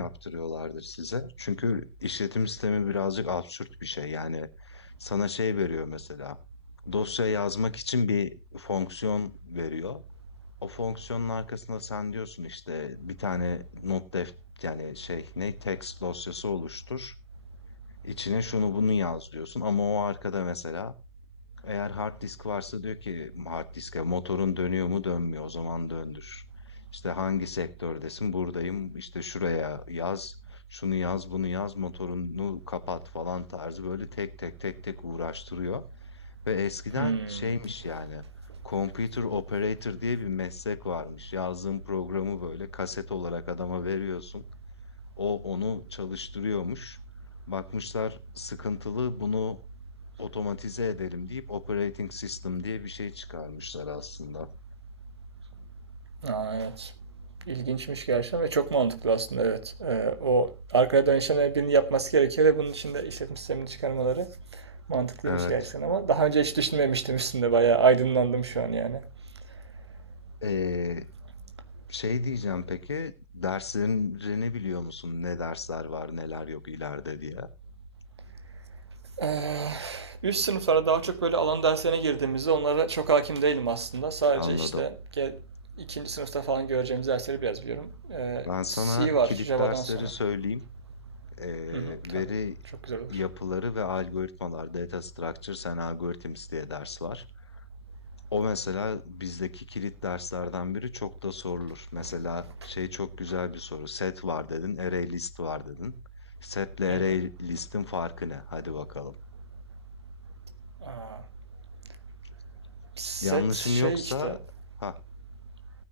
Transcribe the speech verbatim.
yaptırıyorlardır size. Çünkü işletim sistemi birazcık absürt bir şey. Yani sana şey veriyor mesela. Dosya yazmak için bir fonksiyon veriyor. O fonksiyonun arkasında sen diyorsun işte bir tane not def yani şey ne text dosyası oluştur. İçine şunu bunu yaz diyorsun ama o arkada mesela eğer hard disk varsa diyor ki hard diske motorun dönüyor mu dönmüyor o zaman döndür. İşte hangi sektördesin buradayım işte şuraya yaz şunu yaz bunu yaz motorunu kapat falan tarzı böyle tek tek tek tek uğraştırıyor. Ve eskiden Hmm. şeymiş yani computer operator diye bir meslek varmış. Yazdığın programı böyle kaset olarak adama veriyorsun. O onu çalıştırıyormuş. Bakmışlar sıkıntılı bunu otomatize edelim deyip operating system diye bir şey çıkarmışlar aslında. Aa, evet. İlginçmiş gerçekten ve çok mantıklı aslında, evet. Ee, o arkaya dön işlemleri birinin yapması gerekiyor ve bunun için de işletim sistemini çıkarmaları mantıklıymış Evet. gerçekten ama daha önce hiç düşünmemiştim üstünde, bayağı aydınlandım şu an yani. Ee, şey diyeceğim peki derslerini biliyor musun? Ne dersler var neler yok ileride diye. Ee, Üst sınıflara daha çok böyle alan derslerine girdiğimizde onlara çok hakim değilim aslında. Sadece Anladım. işte ge- ikinci sınıfta falan göreceğimiz dersleri biraz biliyorum. Ee, Ben sana C var kilit Java'dan dersleri sonra. söyleyeyim. Ee, Hı hı, tamam. veri Çok güzel olur. yapıları ve algoritmalar, data structures and algorithms diye ders var. O mesela bizdeki kilit derslerden biri çok da sorulur. Mesela şey çok güzel bir soru. Set var dedin, array list var dedin. Setle Hı hı. array listin farkı ne? Hadi bakalım. Aa, set Yanlışım şey işte. yoksa ha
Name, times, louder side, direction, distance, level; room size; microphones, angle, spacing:
voice 1, 0.0-6.4 6.9-10.0 10.6-14.3 14.6-17.1 18.0-20.9 21.6-26.4 26.9-35.9 36.5-38.2 38.6-44.4 45.2-47.0 47.5-49.6 50.2-54.5 65.2-65.5 70.4-71.1 71.9-77.5 84.3-84.8 88.4-90.6 91.4-92.6 93.1-97.2 98.3-106.0 106.4-109.2 113.2-114.4 114.8-115.0, left 5 dB, 85° left, 0.7 m, -31 dB
voice 2, 37.0-37.5 56.2-56.9 57.5-64.6 64.9-69.0 79.2-85.4 85.8-90.1 91.7-92.0 92.9-93.2 106.9-107.0 110.8-111.2 113.0-114.4, right 5 dB, 85° right, 1.0 m, -26 dB
18.5 x 9.0 x 2.9 m
figure-of-eight pair, 60°, 14 cm